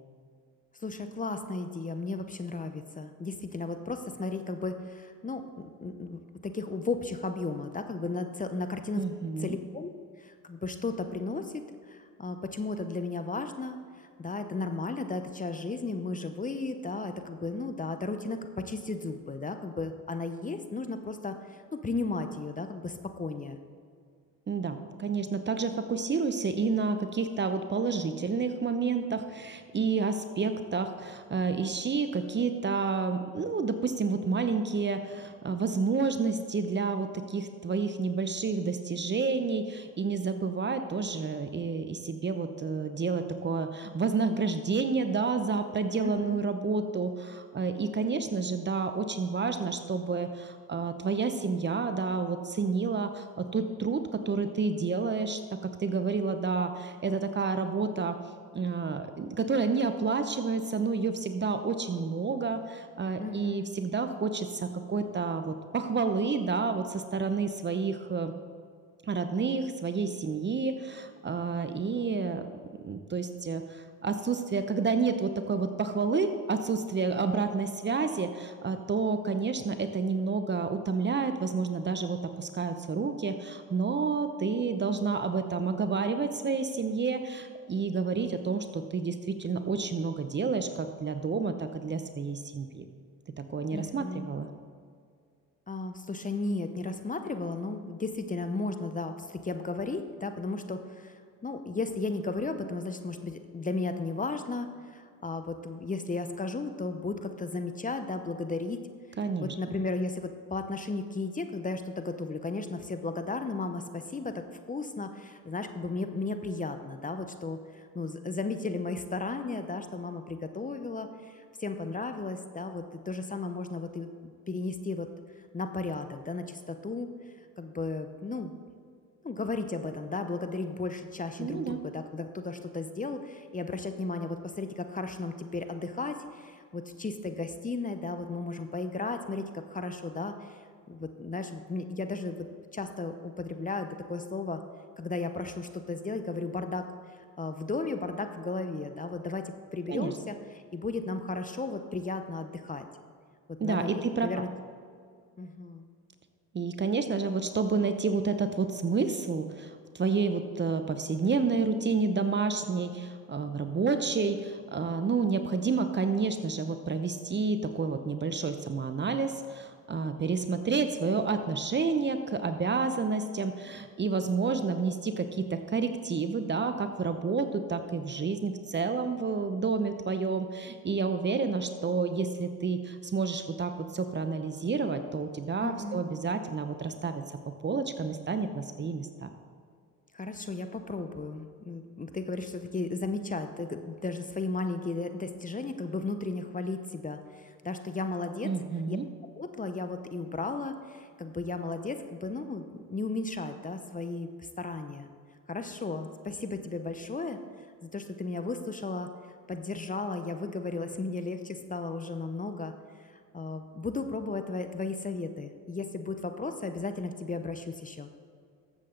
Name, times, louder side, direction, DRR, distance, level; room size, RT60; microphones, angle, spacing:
voice 1, 0.8-9.0 9.4-23.6 46.0-46.4 63.2-63.8 93.7-94.3 95.7-108.8 109.4-125.1 125.5-127.1 127.6-128.5 129.2-140.6 140.9-142.4 142.7-144.6 145.0-146.9 147.4-150.3 150.7-152.9 153.6-153.9 154.2-154.5 155.4-155.9 185.6-186.1 190.1-198.5 198.9-199.0 199.4-202.6 202.9-204.3 204.6-205.1 205.5-207.4 207.8-209.1 209.5-212.7 213.1-218.1, left 3 dB, 20° left, 8 dB, 0.8 m, -35 dB
voice 2, 9.0-9.6 24.5-58.2 58.5-68.3 69.0-72.4 72.8-92.8 93.4-94.5 109.2-109.8 131.4-131.8 149.9-150.1 153.6-154.4 156.5-189.3 198.4-199.1, right 4 dB, 25° right, 9 dB, 0.7 m, -30 dB
13.0 x 7.5 x 3.9 m, 2.1 s
hypercardioid pair, 65°, 40 cm